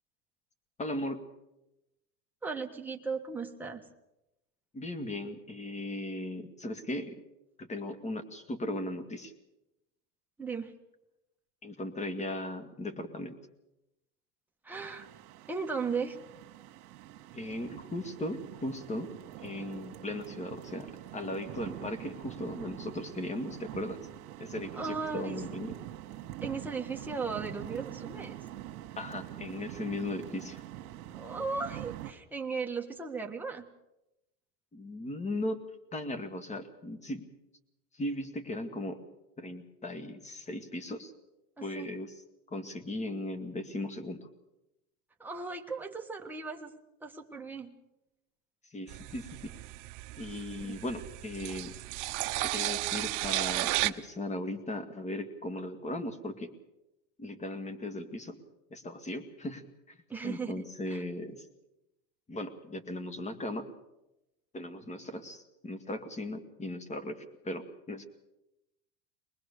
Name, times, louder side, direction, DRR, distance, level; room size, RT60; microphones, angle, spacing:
voice 1, 0.8-1.3 4.7-7.2 7.6-9.3 11.6-13.4 17.3-19.1 19.4-24.0 24.4-25.7 29.0-30.6 34.7-35.6 35.9-37.3 37.9-39.0 39.4-41.1 41.6-42.2 42.5-44.3 48.7-49.5 50.2-51.7 52.4-56.5 57.2-58.4 58.7-60.0 60.2-61.5 62.3-63.7 64.5-68.0, left 1 dB, 15° left, 10 dB, 1.9 m, -37 dB
voice 2, 2.4-3.8 10.4-10.7 14.6-15.1 15.5-16.2 24.7-25.4 26.4-28.4 31.1-33.7 41.7-41.9 45.2-46.7 47.0-47.7 50.6-50.8 60.1-60.6 60.9-61.0, right 4 dB, 5° right, 1 dB, 1.6 m, -36 dB
sound 1, 14.7-32.1, right 13 dB, 75° right, 1.9 m, -45 dB
sound 2, 48.9-53.9, right 18 dB, 45° right, 0.9 m, -34 dB
23.0 x 20.0 x 6.8 m, 0.91 s
supercardioid pair, 135°, 45 cm